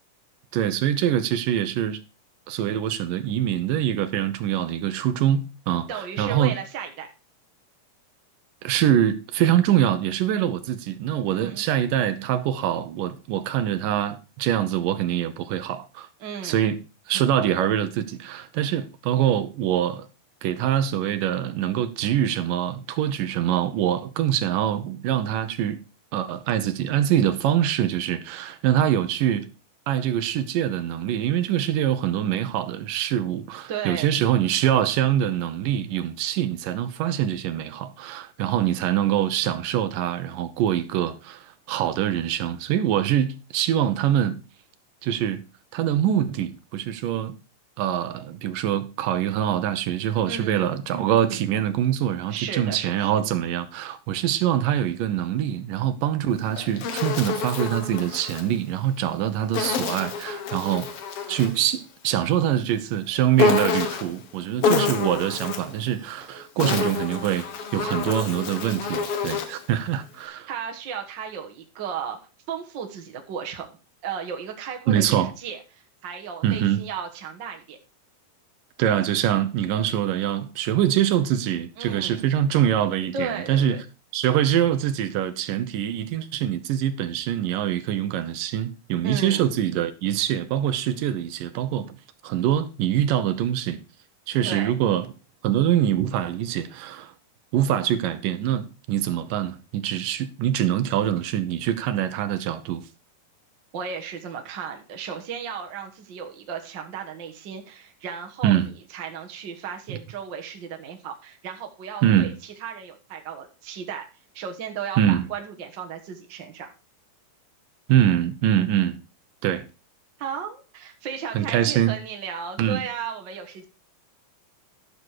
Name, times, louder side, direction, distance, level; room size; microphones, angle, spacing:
voice 1, 0.5-2.0 2.5-6.6 8.6-16.1 16.4-16.8 17.1-20.1 20.4-25.8 26.1-29.5 29.9-44.4 45.0-45.4 45.7-47.3 47.8-60.9 61.3-67.5 67.7-70.5 74.9-75.3 76.4-76.8 78.8-83.8 84.1-92.0 92.2-93.8 94.3-95.1 95.4-97.1 97.5-102.8 108.4-108.7 109.9-110.0 112.0-112.3 115.0-115.2 117.9-119.0 119.4-119.7 121.3-121.9 122.6-122.8, right 11 dB, 75° right, 2.5 m, -24 dB
voice 2, 5.9-7.1 11.3-11.7 16.2-16.7 33.7-34.1 50.3-50.8 52.3-53.0 70.5-72.2 72.5-73.7 74.0-77.8 81.8-82.3 83.1-83.8 89.0-89.5 94.4-94.8 103.7-114.1 114.3-116.7 120.2-123.7, right 7 dB, 55° right, 1.2 m, -35 dB
Insect, 56.3-58.5 59.5-61.6 63.4-64.2 64.6-65.8 66.4-69.6, left 5 dB, 60° left, 1.6 m, -27 dB
12.0 x 6.6 x 4.7 m
omnidirectional pair, 4.0 m